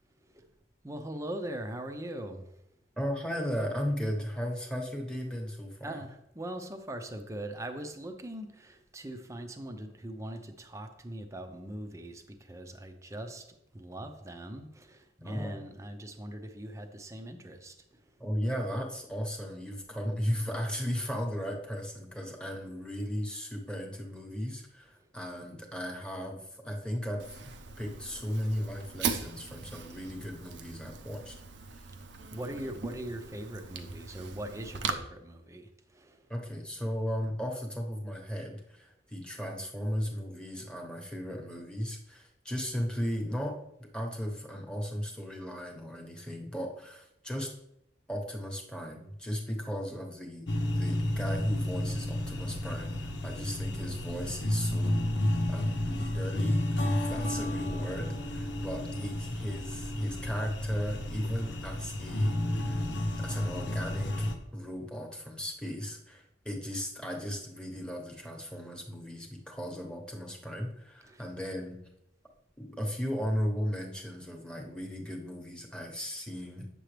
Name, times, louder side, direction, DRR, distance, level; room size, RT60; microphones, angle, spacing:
voice 1, 0.8-2.5 5.8-13.5 13.7-17.7 32.3-36.3 71.0-71.2, right 1 dB, 15° right, 6 dB, 0.7 m, -41 dB
voice 2, 3.0-6.0 15.2-15.5 18.2-31.4 31.7-31.9 36.3-47.5 48.1-50.5 50.7-62.9 63.1-71.8 72.6-76.7, equal, 5° left, 0 dB, 1.1 m, -36 dB
Fire, 27.2-34.9, right 5 dB, 65° right, 0.6 m, -39 dB
sound 1, 50.5-64.4, left 1 dB, 70° left, 0.9 m, -31 dB
9.0 x 6.9 x 3.3 m, 0.80 s
head